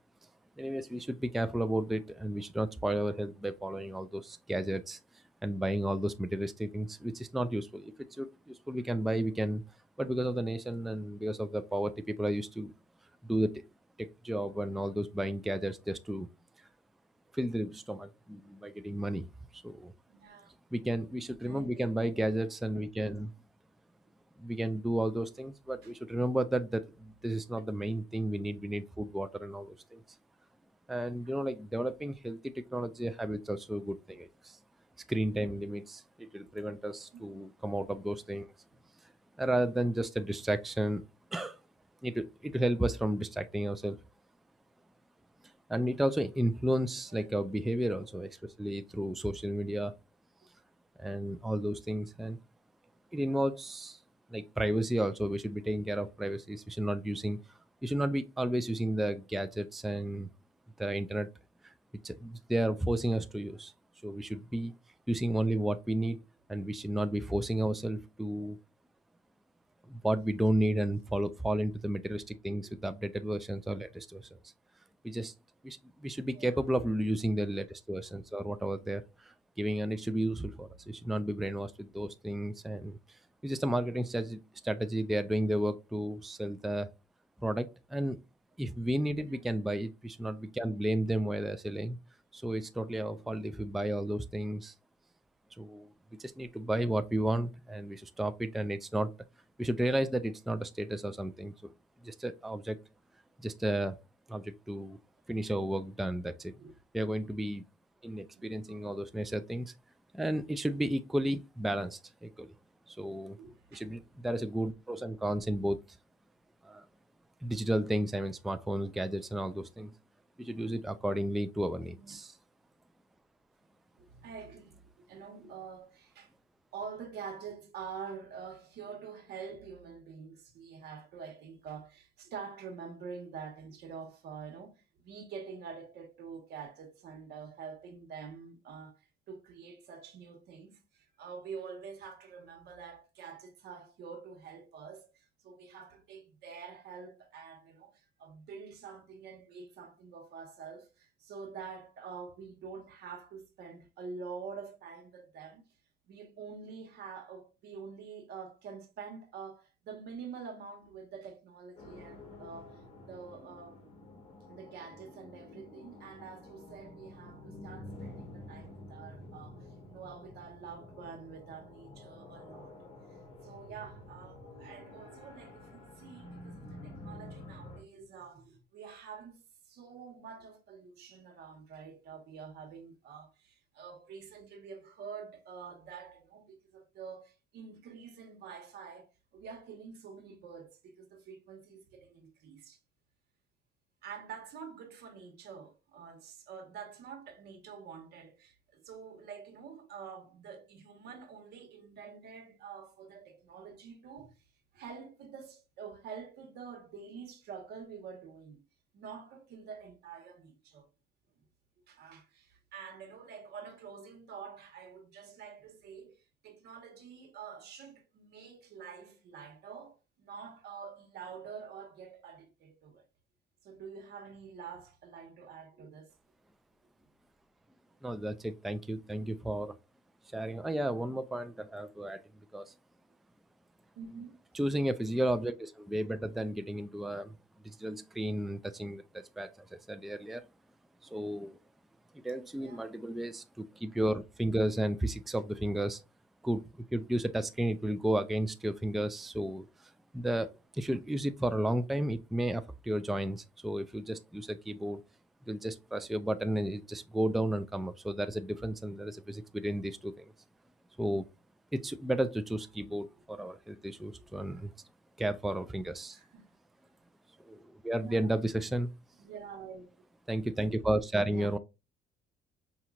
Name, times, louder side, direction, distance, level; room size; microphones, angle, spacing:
voice 1, 0.6-5.0 5.4-9.6 10.0-12.7 13.2-13.6 14.0-16.3 16.6-16.7 17.3-19.3 19.5-19.9 20.7-23.3 24.4-30.0 30.9-34.6 35.1-38.5 39.4-41.0 41.3-41.6 42.0-44.0 45.7-49.9 51.0-52.4 53.1-54.0 54.3-57.4 57.8-60.3 60.8-61.3 61.6-61.7 62.0-63.7 64.0-64.7 65.1-66.2 66.5-68.6 69.9-74.5 75.0-75.3 75.6-86.9 87.4-88.2 88.6-92.0 92.3-94.7 95.6-95.9 96.2-99.1 99.6-101.7 102.0-102.8 103.4-104.0 104.3-105.0 105.3-106.5 106.9-107.6 108.0-109.7 110.1-112.5 112.9-113.4 113.7-115.8 116.6-116.9 117.4-119.9 120.4-122.3 228.0-229.8 230.3-232.2 232.5-232.7 234.5-237.4 237.6-240.5 241.0-241.6 242.2-246.0 246.4-255.0 255.5-260.3 261.0-261.3 261.7-264.7 265.2-266.2 267.4-268.9 270.3-271.6, right 1 dB, ahead, 0.3 m, -33 dB
voice 2, 20.1-20.5 21.4-21.9 25.2-25.3 25.8-25.9 28.4-28.6 31.2-31.3 32.8-32.9 34.1-34.2 36.4-36.6 47.1-47.3 68.4-68.5 72.4-72.6 76.3-76.6 76.8-77.0 89.3-89.4 106.6-106.7 108.3-108.8 113.4-113.9 121.8-122.1 124.0-124.8 125.1-126.3 126.7-155.6 156.1-163.8 164.5-172.8 173.1-189.1 189.3-192.8 194.0-204.4 204.7-208.6 208.9-210.9 211.9-223.0 223.6-226.1 234.0-234.4 242.6-242.9 264.2-264.6 266.1-266.4 267.9-268.4 269.2-269.9 271.3-271.5, right 6 dB, 75° right, 1.4 m, -47 dB
sound 1, 161.8-177.8, left 2 dB, 35° left, 1.9 m, -49 dB
5.6 x 2.8 x 2.4 m
cardioid pair, 110°, 17 cm